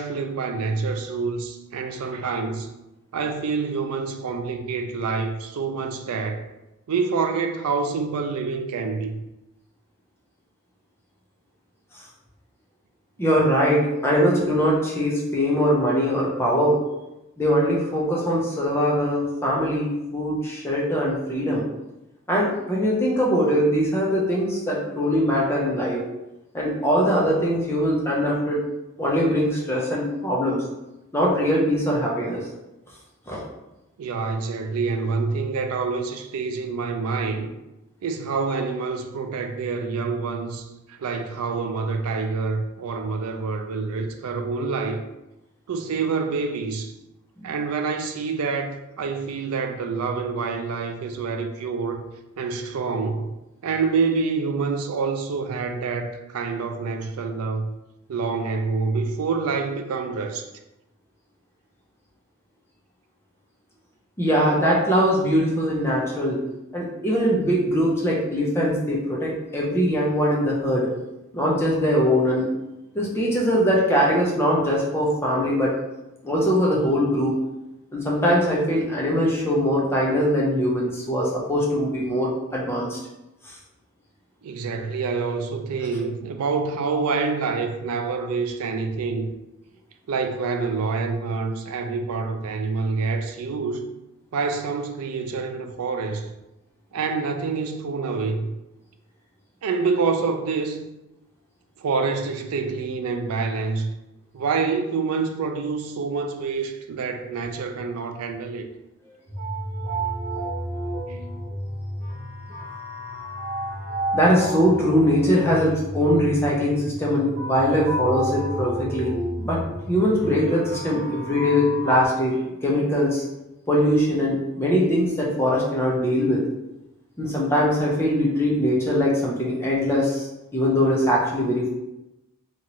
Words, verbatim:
live by nature's rules, and sometimes I feel humans complicate life so much that we forget how simple living can be. You're right. Animals do not chase fame or money or power. They only focus on survival, family, food, shelter, and freedom. And when you think about it, these are the things that truly matter in life. And all the other things humans run after only bring stress and problems, not real peace or happiness. Yeah, exactly. And one thing that always stays in my mind is how animals protect their young ones, like how a mother tiger or a mother bird will risk her own life to save her babies. And when I see that, I feel that the love in wildlife is very pure and strong. And maybe humans also had that kind of natural love long ago before life became rust. Yeah, that love is beautiful and natural. And even in big groups like elephants, they protect every young one in the herd, not just their own. And this teaches us that caring is not just for family, but also for the whole group. And sometimes I feel animals show more kindness than humans, who are supposed to be more advanced. Exactly, I also think about how wildlife never wastes anything. Like when a lion hunts, every part of the animal gets used by some creature in the forest, and nothing is thrown away. And because of this, forests stay clean and balanced, while humans produce so much waste that nature cannot handle it. That is so true. Nature has its own recycling system and wildlife follows it perfectly. But humans break that system every day with plastic, chemicals, pollution, and many things that forest cannot deal with. And sometimes I feel we treat nature like something endless, even though it is actually very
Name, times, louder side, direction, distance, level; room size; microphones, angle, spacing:
voice 1, 0.0-2.7 3.1-6.5 6.9-9.2 34.0-37.5 38.0-45.1 45.7-46.9 47.4-52.0 52.4-53.3 53.6-57.7 58.1-60.5 84.4-89.3 90.1-93.9 94.3-96.3 96.9-98.5 99.6-100.9 101.8-103.9 104.3-108.7 111.1-111.3, right 4 dB, 75° right, 0.4 m, -27 dB
voice 2, 13.2-16.8 17.4-21.7 22.3-26.0 26.5-28.6 29.0-30.6 31.1-32.4 33.3-33.4 64.2-66.4 66.7-70.9 71.3-72.5 72.9-75.7 76.2-77.4 77.9-83.0 114.1-119.1 119.4-119.6 119.9-123.2 123.7-126.4 127.2-130.3 130.5-131.7, equal, 10° left, 0.5 m, -22 dB
sound 1, 109.3-122.1, equal, 40° right, 0.8 m, -31 dB
2.9 x 2.5 x 2.9 m
head